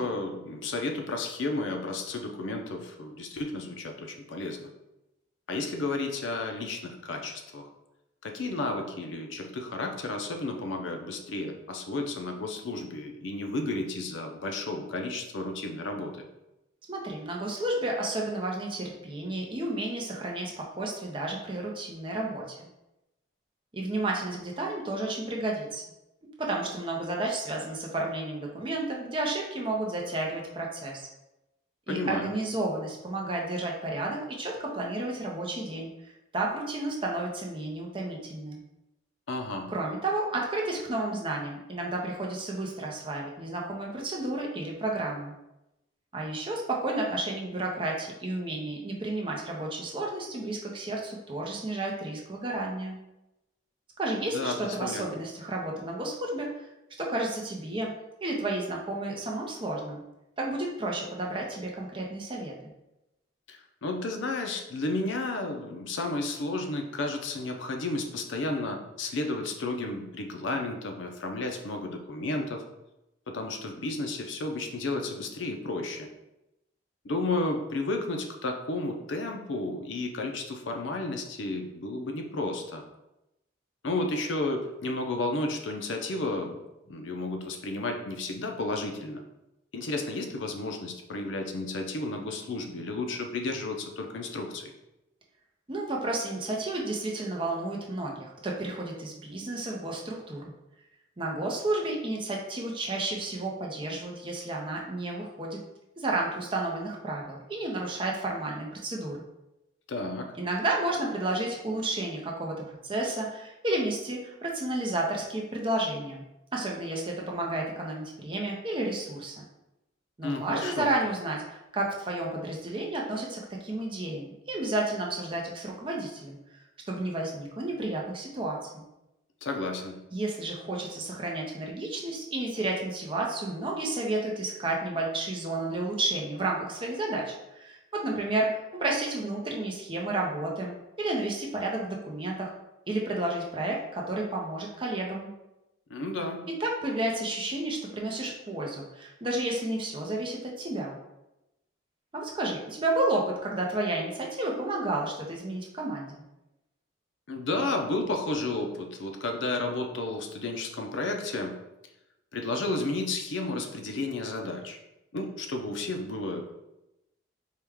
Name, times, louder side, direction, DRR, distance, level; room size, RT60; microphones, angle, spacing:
voice 1, 0.0-4.7 5.5-7.7 8.2-16.2 31.9-32.3 39.3-39.7 54.2-55.1 63.5-72.6 73.3-76.1 77.0-82.8 83.8-86.6 86.9-89.2 89.7-94.7 109.9-110.4 120.2-120.9 129.4-130.0 145.9-146.4 157.3-161.6 162.3-164.8 165.1-166.5, left 2 dB, 75° left, 3 dB, 0.5 m, -32 dB
voice 2, 16.9-22.7 23.7-25.8 26.4-31.1 31.9-38.6 39.7-45.3 46.1-53.0 54.0-56.7 57.0-57.9 58.2-60.0 60.4-62.5 95.7-100.5 101.2-105.6 106.0-109.2 110.4-116.2 116.5-119.4 120.2-126.4 126.9-128.8 130.1-138.5 138.8-142.5 142.9-145.3 146.6-151.0 152.1-156.2, right 2 dB, 25° right, -1 dB, 0.6 m, -31 dB
4.6 x 2.2 x 3.4 m, 0.92 s
head